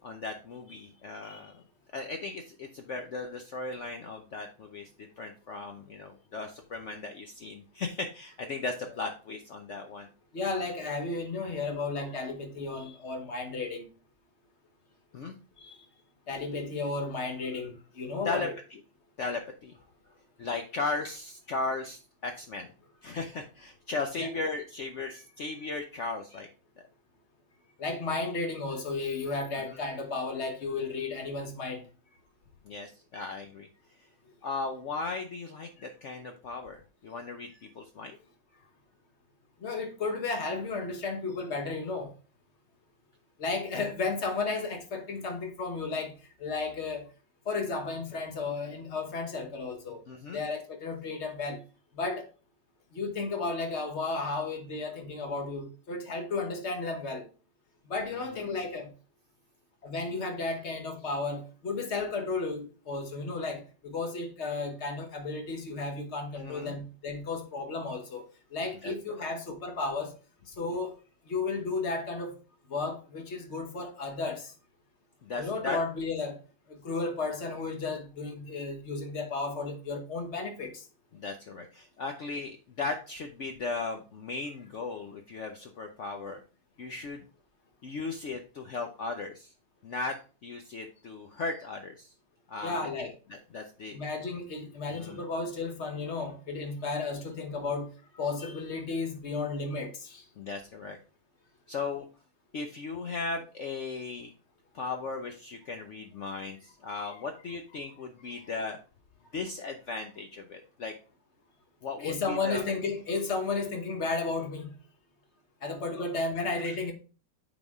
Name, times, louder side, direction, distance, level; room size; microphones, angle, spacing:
voice 1, 0.0-1.6 1.9-4.9 5.2-10.1 15.1-15.3 18.2-18.8 19.2-19.8 20.4-22.7 23.0-26.5 29.6-29.8 32.6-33.7 34.4-38.2 50.1-50.4 58.1-58.4 66.3-66.8 68.8-69.3 75.2-75.8 81.1-86.4 86.8-87.3 87.8-89.5 89.8-90.2 90.4-92.1 92.5-94.0 95.0-95.2 100.4-101.0 101.7-102.1 102.5-104.3 104.7-108.8 109.3-110.9 111.8-112.6, left 3 dB, 60° left, 0.8 m, -37 dB
voice 2, 10.3-13.9 15.6-15.8 16.3-18.5 24.2-24.3 27.8-31.9 39.6-42.1 43.4-46.1 46.4-47.1 47.4-50.0 50.3-51.6 51.9-52.3 52.9-57.3 57.8-58.9 59.8-70.1 70.5-71.0 71.2-72.4 72.7-74.5 75.4-76.4 76.7-80.8 92.6-93.1 93.9-100.3 107.0-107.2 108.4-108.5 112.0-114.7 115.6-116.9, left 3 dB, 45° left, 1.3 m, -33 dB
8.8 x 4.0 x 3.6 m
omnidirectional pair, 1.9 m